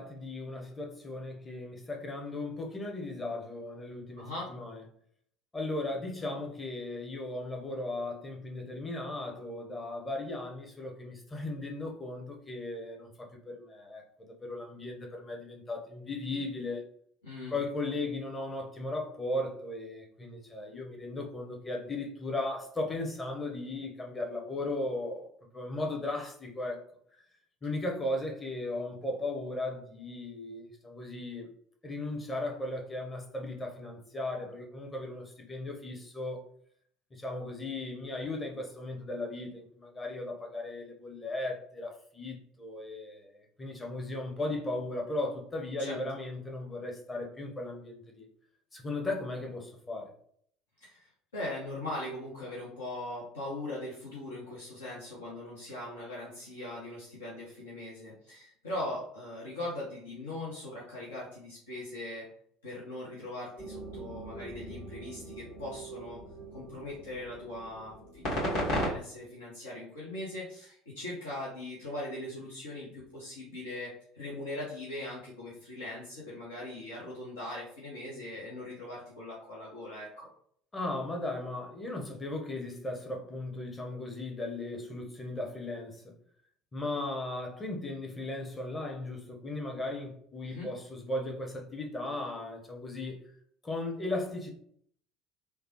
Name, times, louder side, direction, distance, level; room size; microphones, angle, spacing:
voice 1, 0.0-4.8 5.5-16.8 17.5-25.3 25.5-26.8 27.6-31.5 31.8-36.4 37.1-48.2 48.7-50.1 80.7-86.1 86.7-93.2 93.6-94.5, left 2 dB, 20° left, 0.9 m, -37 dB
voice 2, 4.2-4.5 17.2-17.6 45.8-46.0 50.8-62.3 62.6-66.2 66.5-80.3 90.4-90.7, left 1 dB, 80° left, 0.7 m, -40 dB
sound 1, 63.6-68.9, equal, 55° left, 1.4 m, -37 dB
3.3 x 2.1 x 2.9 m
figure-of-eight pair, 65°, 0 cm